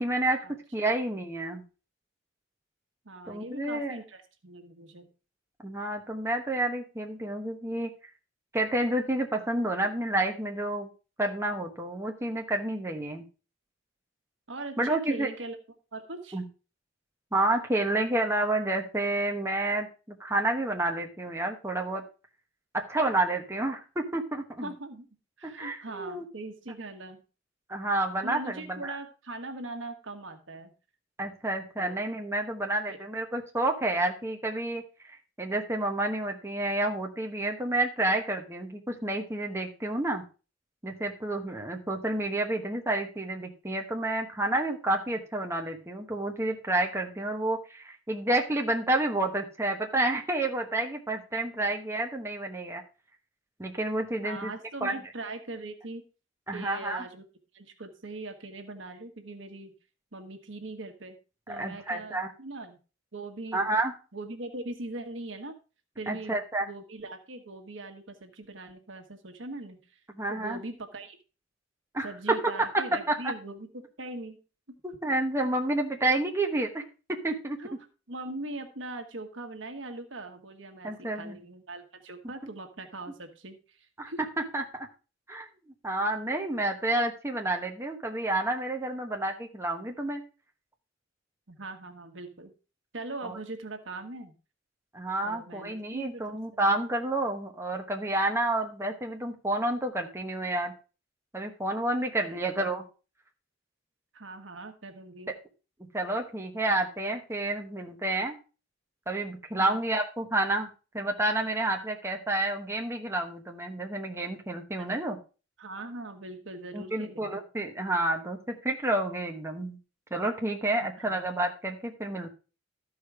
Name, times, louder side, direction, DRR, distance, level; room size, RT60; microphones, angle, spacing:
voice 1, 0.0-0.4 0.7-1.6 3.3-4.0 5.6-7.9 8.5-10.9 11.2-13.3 14.8-15.3 16.3-16.5 17.3-19.9 20.2-22.0 22.7-24.7 25.4-26.3 27.7-28.9 31.2-34.8 35.4-40.2 40.8-52.8 53.6-54.5 54.8-54.9 56.5-57.0 61.5-62.3 63.5-63.9 66.1-66.7 70.2-70.6 71.9-73.3 74.8-76.8 77.2-77.6 80.8-81.4 84.0-84.1 84.5-84.9 85.3-85.5 85.8-90.2 93.2-93.4 94.9-100.7 101.3-102.8 105.9-108.3 109.1-110.7 110.9-115.2 116.7-119.8 120.1-122.3, right 2 dB, 15° right, 2 dB, 1.1 m, -29 dB
voice 2, 3.0-5.1 14.5-15.6 15.9-16.4 24.6-25.1 25.4-27.2 28.2-30.7 31.8-32.0 32.9-33.0 54.2-56.0 56.5-57.2 57.5-59.7 60.1-61.2 61.5-62.8 63.1-63.7 64.1-65.5 66.0-69.8 70.3-71.2 72.0-74.4 77.6-77.7 78.1-84.2 91.5-92.5 92.9-94.3 95.2-96.2 102.3-102.4 104.1-105.3 109.6-109.8 114.8-115.2 115.6-117.4 121.0-121.2, right 2 dB, 75° right, 6 dB, 1.4 m, -41 dB
13.0 x 4.9 x 4.8 m, 0.33 s
head